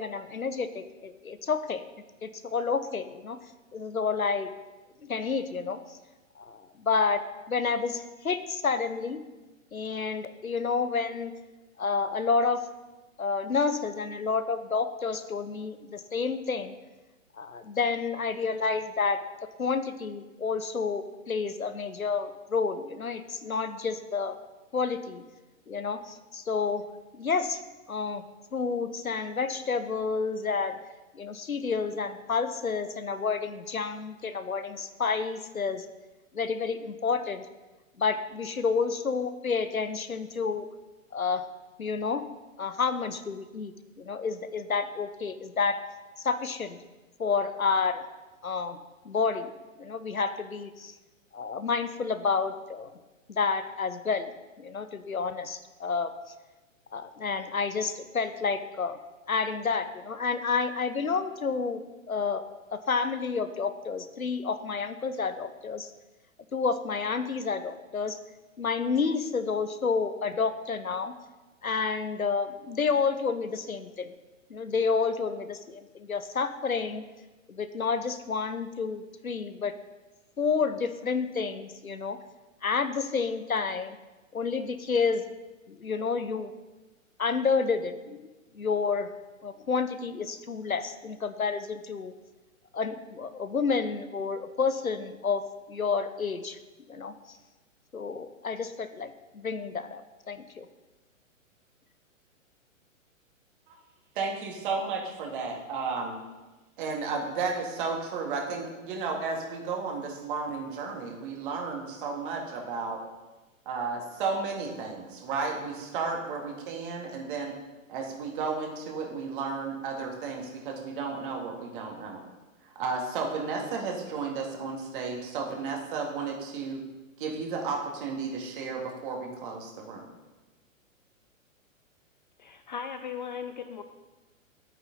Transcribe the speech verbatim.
when I'm energetic, it, it's okay. It, it's all okay, you know. This is all I can eat, you know. But when I was hit suddenly, and you know, when uh, a lot of uh, nurses and a lot of doctors told me the same thing, uh, then I realized that the quantity also plays a major role. You know, it's not just the quality, you know. So yes, uh, fruits and vegetables and you know cereals and pulses, and avoiding junk and avoiding spices, very very important. But we should also pay attention to uh, you know uh, how much do we eat. You know, is is that okay? Is that sufficient for our uh, body? You know, we have to be uh, mindful about uh, that as well. You know, to be honest, uh, uh, and I just felt like uh, adding that. You know, and I I belong to uh, a family of doctors. Three of my uncles are doctors. Two of my aunties are doctors. My niece is also a doctor now, and uh, they all told me the same thing. You know, they all told me the same thing. You're suffering with not just one, two, three, but four different things, you know, at the same time, only because, you know, you underdid it. Your uh, quantity is too less in comparison to A, a woman or a person of your age, you know. So I just felt like bringing that up. Thank you. Thank you so much for that. Um, and uh, that is so true. I think, you know, as we go on this learning journey, we learn so much about uh, so many things, right? We start where we can, and then as we go into it, we learn other things because we don't know what we don't know. Uh, so Vanessa has joined us on stage. So Vanessa wanted to give you the opportunity to share before we close the room. Hi, everyone. Good morning.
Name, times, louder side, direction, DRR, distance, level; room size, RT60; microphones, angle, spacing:
voice 1, 0.0-1.8 2.2-3.4 3.7-4.5 5.0-6.0 6.4-9.2 9.7-11.3 11.8-12.6 13.2-16.8 17.4-19.2 19.6-24.4 24.7-25.2 25.7-26.8 27.1-27.6 27.9-28.2 28.5-30.8 31.1-35.9 36.3-37.5 38.0-40.7 41.1-41.5 41.8-42.3 42.6-43.7 44.0-45.8 46.2-46.8 47.2-48.0 48.4-48.8 49.0-49.5 49.8-50.9 51.3-52.9 53.3-54.3 54.6-56.1 56.9-59.0 59.3-61.8 62.1-62.4 62.7-65.9 66.5-68.2 68.6-71.1 71.6-74.1 74.5-77.0 77.5-79.7 80.4-82.2 82.6-84.0 84.3-85.2 85.7-86.5 87.2-88.2 88.5-89.1 89.4-92.1 92.7-96.6 96.9-97.1 97.9-100.0 100.3-100.7, left 5 dB, 85° left, 11 dB, 0.8 m, -29 dB
voice 2, 104.2-106.2 106.8-113.0 113.7-117.5 117.9-122.2 122.6-126.8 127.2-130.0, right 4 dB, 40° right, 1 dB, 2.1 m, -33 dB
voice 3, 132.4-133.8, left 7 dB, 35° left, 8 dB, 0.5 m, -37 dB
10.5 x 8.8 x 4.0 m, 1.2 s
figure-of-eight pair, 115°, 41 cm